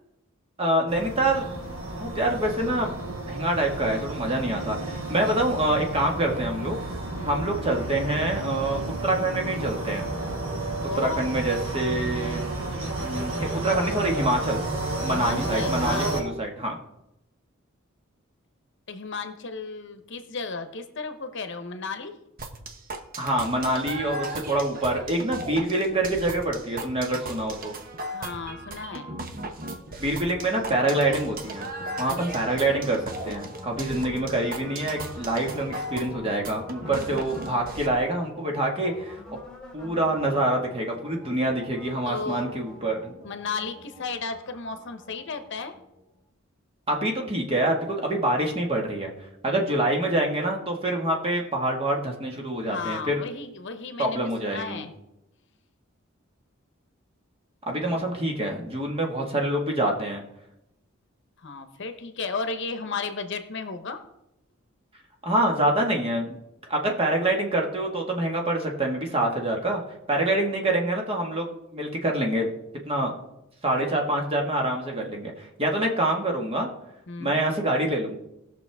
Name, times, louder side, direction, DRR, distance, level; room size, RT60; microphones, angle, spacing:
voice 1, 0.6-2.9 3.3-6.8 7.2-10.1 11.0-12.4 13.0-14.7 15.0-16.8 23.2-27.7 30.0-31.7 32.0-33.0 33.2-39.2 39.7-43.1 46.9-49.1 49.4-53.2 54.0-54.8 57.7-60.2 65.2-66.4 66.7-69.8 70.1-72.5 72.8-73.1 73.6-76.7 77.2-78.2, right 1 dB, 30° right, 1 dB, 1.7 m, -26 dB
sound 1, 0.9-16.2, right 2 dB, 80° right, 3.0 m, -31 dB
voice 2, 7.2-7.5 10.9-11.4 15.1-16.2 18.9-22.2 28.1-29.1 32.1-32.2 42.1-42.5 43.1-45.7 52.6-54.9 61.4-64.0 77.1-77.4, left 4 dB, 60° left, 8 dB, 0.9 m, -34 dB
sound 2, 22.4-37.9, right 2 dB, 45° right, 1.0 m, -37 dB
sound 3, 29.9-46.1, left 2 dB, 5° left, 2.0 m, -45 dB
18.5 x 6.5 x 3.5 m, 0.87 s
head